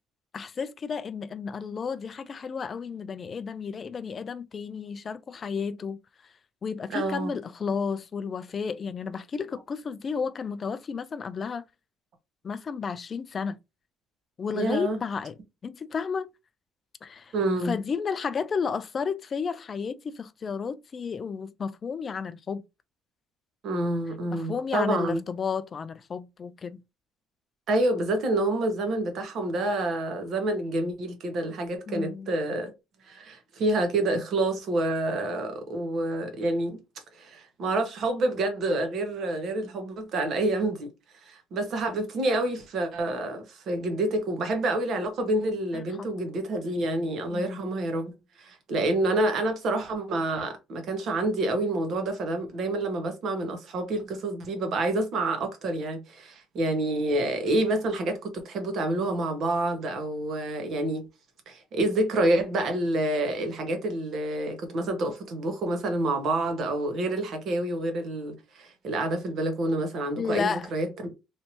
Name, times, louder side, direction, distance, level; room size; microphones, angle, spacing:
voice 1, 0.3-6.0 6.6-11.6 12.4-13.6 14.4-15.4 15.6-16.3 17.0-17.3 17.6-22.6 24.3-26.8 31.9-32.3 45.7-46.1 47.3-47.7 70.1-70.7, left 5 dB, 30° left, 0.3 m, -32 dB
voice 2, 6.9-7.3 14.5-15.0 17.3-17.8 23.6-25.2 27.7-32.7 33.0-36.8 37.1-40.9 41.2-61.1 61.5-71.1, right 2 dB, 50° right, 1.0 m, -28 dB
3.2 x 2.7 x 2.9 m
cardioid pair, 150°, 0 cm